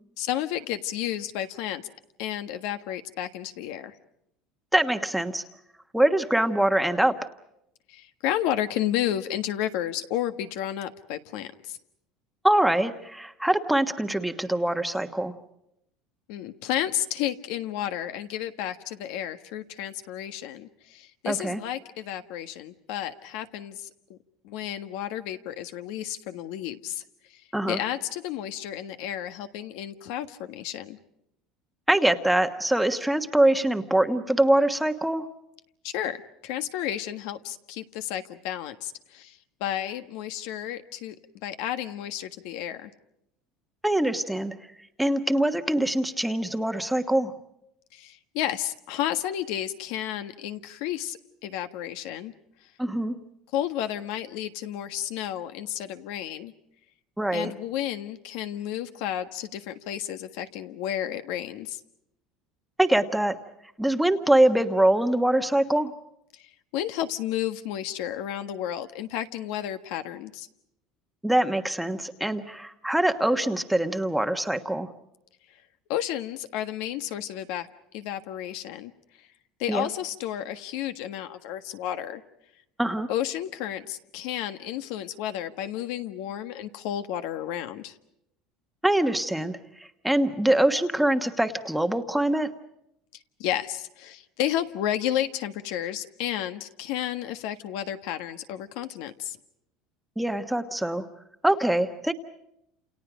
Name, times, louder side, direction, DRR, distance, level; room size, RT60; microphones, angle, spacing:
voice 1, 0.2-1.9 2.2-3.9 7.9-11.8 16.3-24.2 24.4-27.0 27.3-31.0 35.8-41.2 41.4-42.9 47.9-52.3 53.5-56.5 57.3-61.8 66.3-70.5 75.9-77.7 77.9-78.9 79.2-79.3 79.6-82.2 83.1-88.0 93.4-99.4, left 11 dB, 75° left, 9 dB, 1.5 m, -32 dB
voice 2, 4.7-5.4 5.9-7.1 12.4-15.3 21.2-21.6 27.5-27.8 31.9-35.2 43.8-44.5 45.0-47.3 52.8-53.2 57.2-57.5 62.8-63.4 63.8-65.9 71.2-74.9 79.7-79.9 82.8-83.1 88.8-89.6 90.0-92.5 100.2-101.0 101.4-102.1, right 1 dB, 5° right, 7 dB, 1.3 m, -23 dB
30.0 x 29.0 x 5.0 m, 0.80 s
cardioid pair, 150°, 0 cm